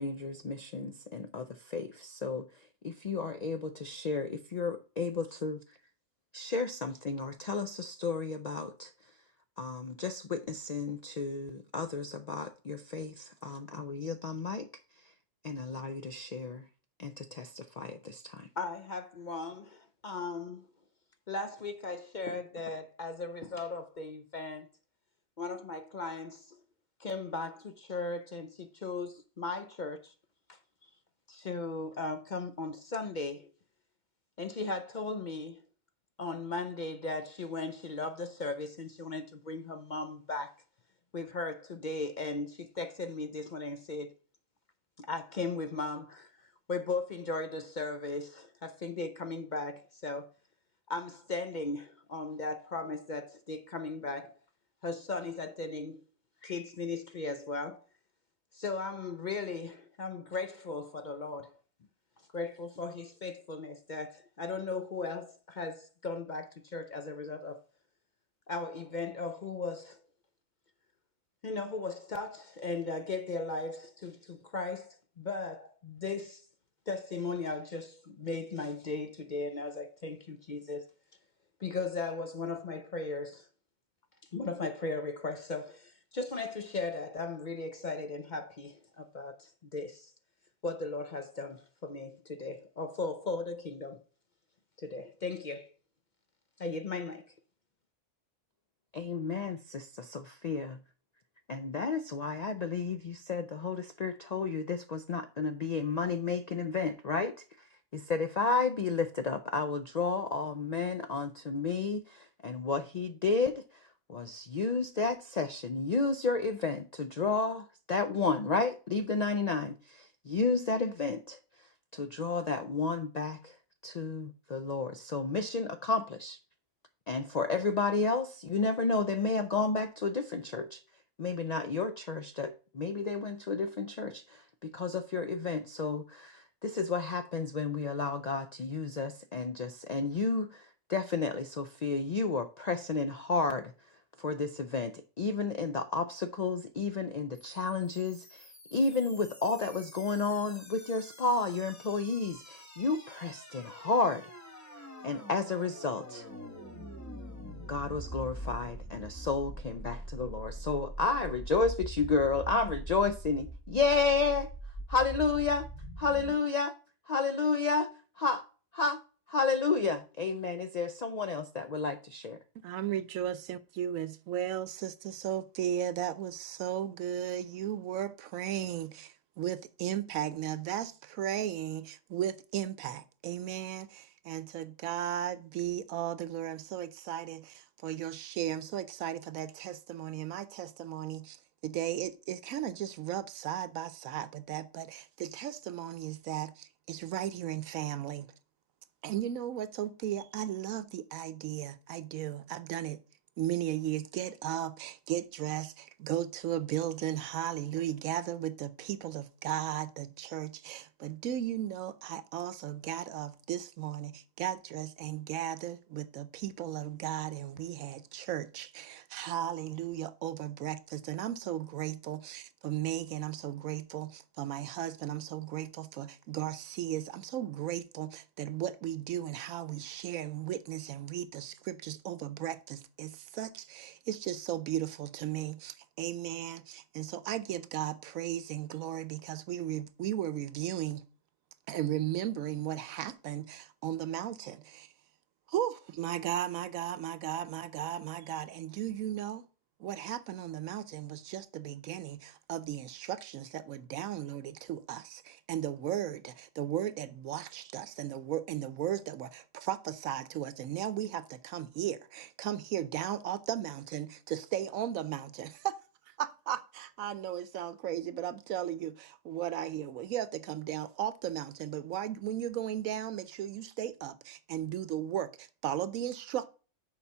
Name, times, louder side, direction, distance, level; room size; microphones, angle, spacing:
voice 1, 0.0-5.8 6.3-9.2 9.6-14.7 14.9-15.1 15.4-16.7 17.0-18.5 98.9-100.8 101.5-126.4 127.1-130.8 131.2-154.3 154.7-156.3 157.7-165.7 166.0-166.8 167.1-168.4 168.7-169.0 169.3-172.4, left 4 dB, 90° left, 0.3 m, -32 dB
voice 2, 18.6-20.7 21.3-24.7 25.4-26.6 27.0-30.1 30.5-30.6 31.3-33.5 34.4-35.6 36.2-40.5 41.1-44.1 45.0-46.3 46.7-50.3 50.9-54.4 54.8-56.0 56.4-57.8 58.5-61.5 62.3-67.6 68.5-70.0 71.4-76.4 76.9-80.9 81.6-83.5 84.3-90.1 90.6-94.0 94.8-95.7 96.6-97.2, left 3 dB, 45° left, 0.6 m, -37 dB
sound 1, 147.4-166.3, right 1 dB, 15° left, 0.9 m, -44 dB
voice 3, 172.6-198.3 199.0-203.0 203.4-241.1 241.7-244.9 245.5-249.5 249.8-265.8 266.2-276.5, right 11 dB, 80° right, 1.0 m, -36 dB
6.8 x 4.8 x 5.5 m
omnidirectional pair, 1.4 m